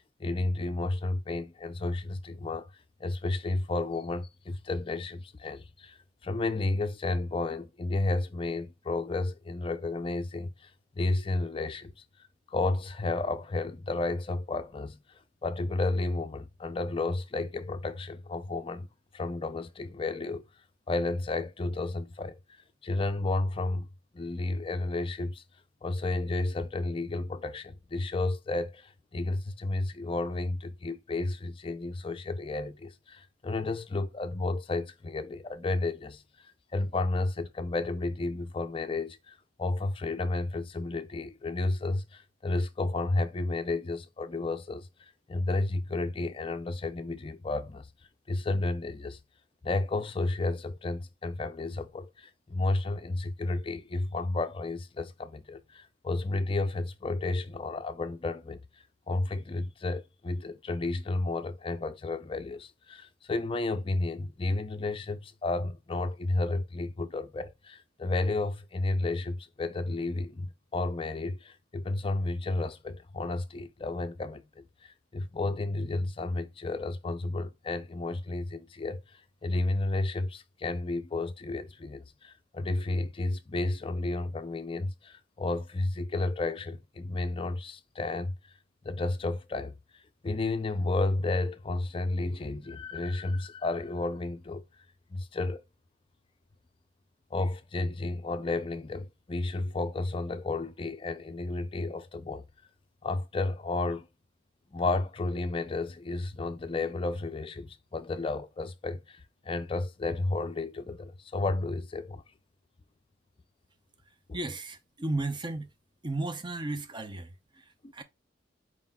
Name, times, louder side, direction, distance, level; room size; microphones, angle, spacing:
voice 1, 0.2-2.7 3.0-10.7 11.0-11.9 12.5-18.9 19.1-20.4 20.9-22.4 22.8-23.9 24.1-25.4 25.8-47.9 48.3-49.2 49.6-58.6 59.1-88.5 88.8-94.8 95.1-95.6 97.3-102.5 103.0-104.1 104.7-112.2 117.8-117.9, left 2 dB, 30° left, 0.4 m, -32 dB
voice 2, 114.3-115.7 116.0-118.0, right 2 dB, 25° right, 0.6 m, -34 dB
4.8 x 3.8 x 2.2 m
head